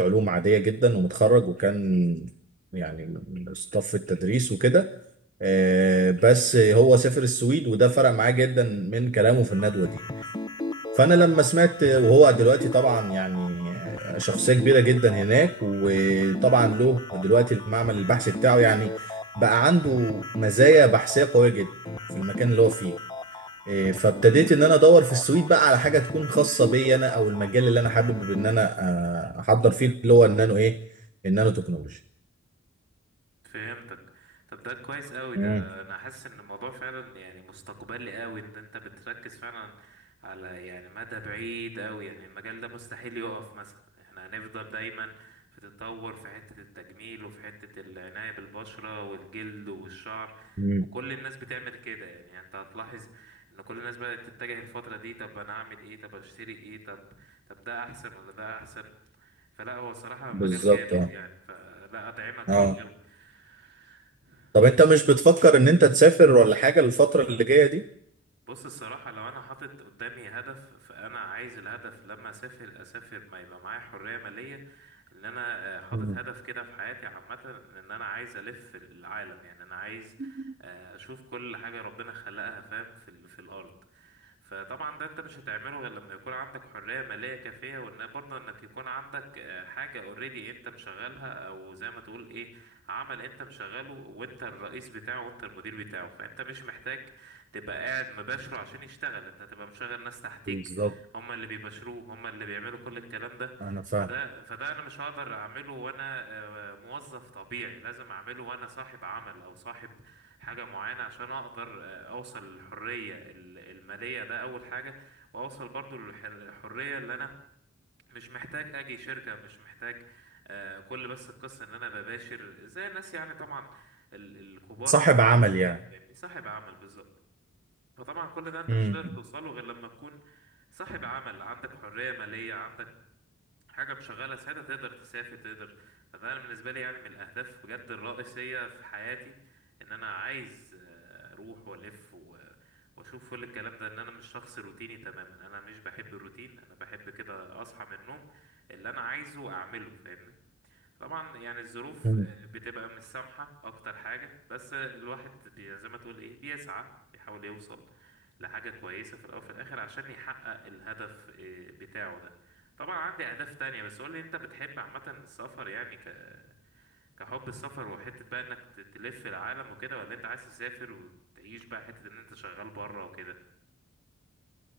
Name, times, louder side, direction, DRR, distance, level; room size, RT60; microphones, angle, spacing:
voice 1, 0.0-2.3 2.7-4.9 5.4-10.3 10.9-21.7 22.1-23.0 23.7-30.8 31.2-32.0 35.4-35.6 50.6-50.8 60.3-61.1 62.5-62.7 64.5-67.8 75.9-76.2 80.2-80.5 100.5-100.9 103.7-104.1 124.9-125.8 128.7-128.9 152.0-152.3, right 3 dB, 40° right, 13 dB, 0.8 m, -20 dB
sound 1, 9.5-28.6, left 2 dB, 20° left, 0.9 m, -35 dB
voice 2, 33.4-58.9 59.2-64.6 68.5-117.3 118.1-125.1 125.7-127.0 128.0-132.9 133.7-139.3 139.8-150.3 150.7-156.9 157.1-166.4 166.8-166.9 167.2-171.1 171.4-173.5, right 4 dB, 55° right, 4 dB, 3.9 m, -40 dB
22.5 x 15.0 x 8.1 m, 0.69 s
head